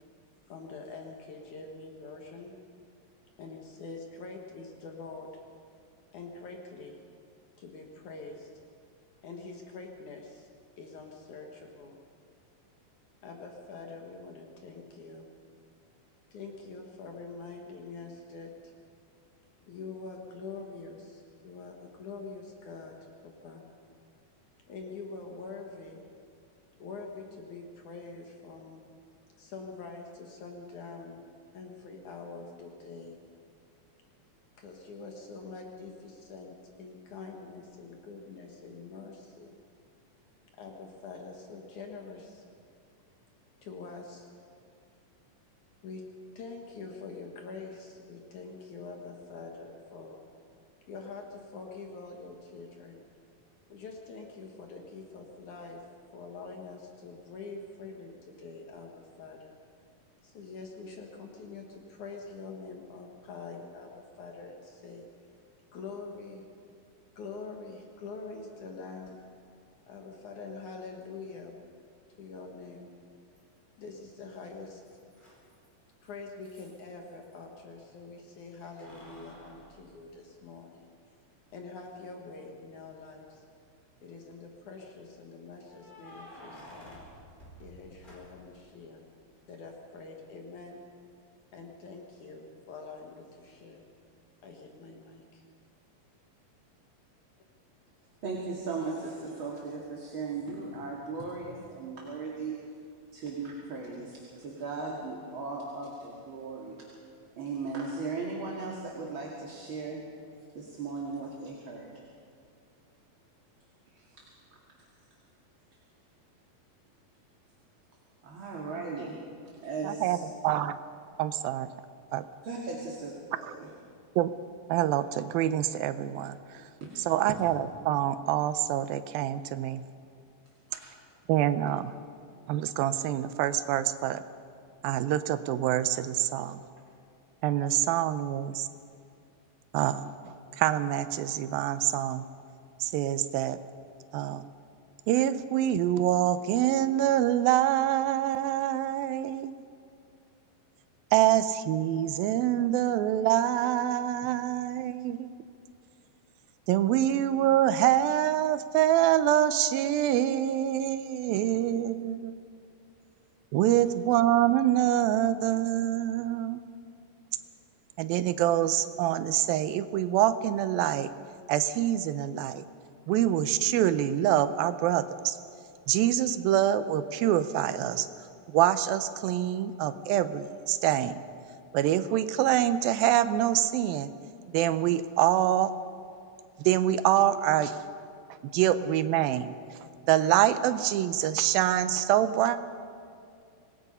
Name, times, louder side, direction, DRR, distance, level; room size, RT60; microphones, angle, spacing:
voice 1, 0.5-2.6 3.4-5.3 6.1-7.0 7.6-8.5 9.2-10.5 10.8-12.0 13.2-15.3 16.3-18.7 19.7-22.9 23.4-23.6 24.7-26.0 26.8-28.8 29.4-31.2 31.5-33.2 34.6-39.5 40.6-42.4 43.6-44.3 45.8-46.0 46.4-50.2 50.9-53.0 53.7-55.8 56.1-59.6 60.2-65.0 65.7-66.4 67.2-69.2 69.9-71.6 72.2-72.9 73.8-74.8 76.0-80.9 81.5-83.4 84.0-87.0 87.6-89.0 89.5-90.8 91.5-93.8 94.4-95.4, left 4 dB, 60° left, 2 dB, 2.8 m, -45 dB
Keys jangling, 69.0-69.1 71.0-71.1 73.4-73.9 74.2-77.4 78.6-80.8 81.2-81.3 83.1-83.7 85.6-88.6, equal, 10° left, 5.0 m, -52 dB
voice 2, 98.2-102.6 103.1-106.8 107.3-110.0 110.5-112.0 113.9-114.1 118.2-119.2 119.6-120.2 122.4-123.7 126.8-127.0 130.7-130.8, right 4 dB, 40° right, -3 dB, 2.5 m, -37 dB
voice 3, 119.8-120.2 120.4-120.8 121.2-121.7 122.1-122.2 124.2-124.3 124.7-126.6 127.1-129.8 131.3-132.0 132.5-134.2 134.8-136.6 137.4-138.7 139.7-142.3 142.8-143.6 144.1-144.4 145.1-149.5 151.1-155.3 156.7-162.4 163.5-166.7 168.0-171.1 171.5-172.6 173.1-175.4 175.9-178.1 178.5-181.2 181.7-184.1 184.5-185.7 186.6-187.8 188.4-189.5 190.1-192.6, right 12 dB, 90° right, 12 dB, 2.5 m, -25 dB
26.0 x 19.0 x 5.5 m, 2.4 s
omnidirectional pair, 4.1 m